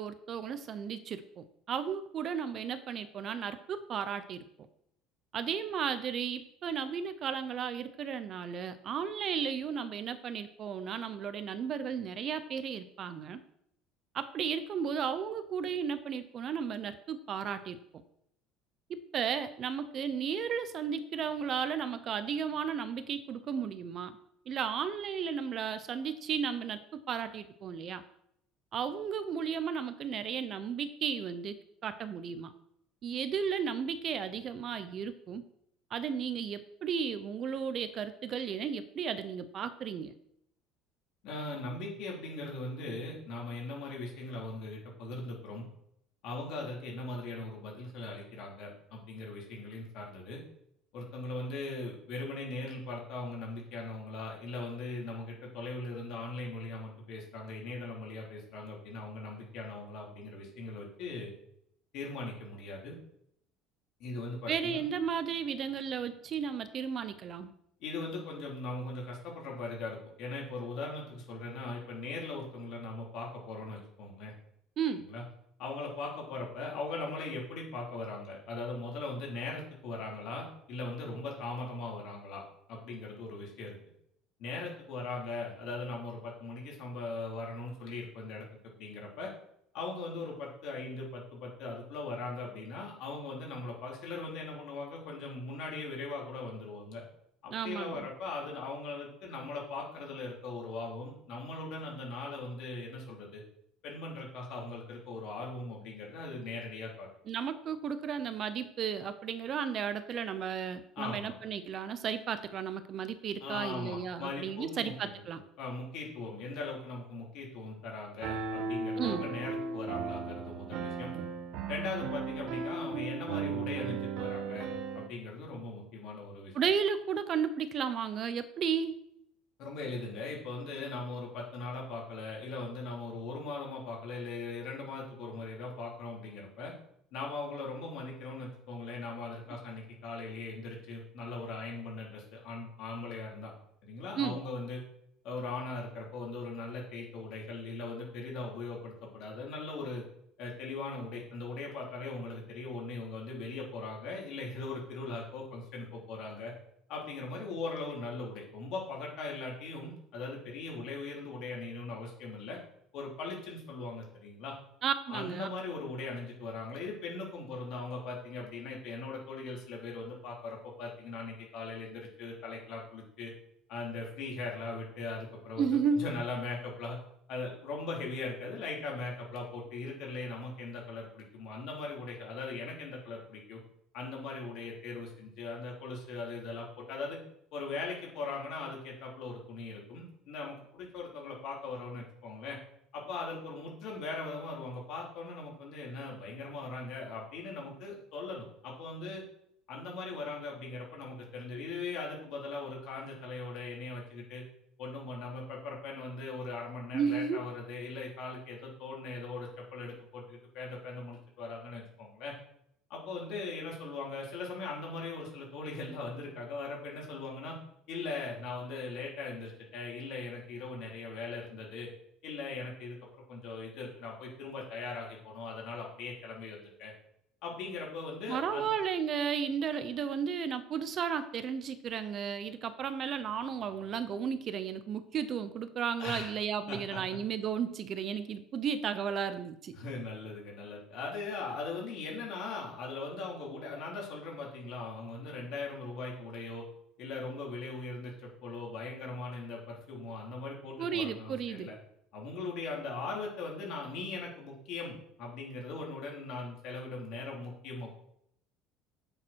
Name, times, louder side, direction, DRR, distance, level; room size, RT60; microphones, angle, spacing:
voice 1, 0.0-4.4 5.3-13.4 14.1-17.8 18.9-24.2 24.5-28.0 28.7-32.5 33.0-35.4 35.9-40.1 64.5-67.5 74.8-75.1 97.5-98.1 107.3-115.4 119.0-119.3 126.5-129.0 144.2-144.4 164.8-165.5 175.6-176.0 206.9-207.4 228.3-239.7 250.8-251.7, right 7 dB, 35° right, 11 dB, 0.7 m, -34 dB
voice 2, 41.2-45.6 46.2-50.4 50.9-61.3 61.9-63.0 64.0-64.8 67.8-74.3 75.1-75.2 75.6-82.4 82.7-83.8 84.4-88.5 88.8-89.3 89.7-97.0 97.4-103.4 103.8-107.1 111.0-111.3 113.4-115.1 115.6-121.2 121.7-124.7 124.9-126.5 129.6-136.7 137.1-143.5 143.8-144.8 145.2-150.0 150.4-156.5 156.9-162.6 162.9-164.5 165.1-173.3 173.7-177.0 177.3-183.6 183.9-187.2 187.5-192.6 192.9-199.2 199.7-204.4 204.8-212.3 212.9-217.6 217.9-221.9 222.2-223.0 223.3-226.9 227.4-228.7 236.0-236.3 236.7-237.2 239.7-246.6 247.0-251.8 252.1-258.0, left 3 dB, 55° left, -2 dB, 4.1 m, -40 dB
Piano, 118.2-125.1, right 5 dB, 60° right, 1.3 m, -36 dB
10.5 x 8.8 x 4.6 m, 0.73 s
cardioid pair, 155°, 0 cm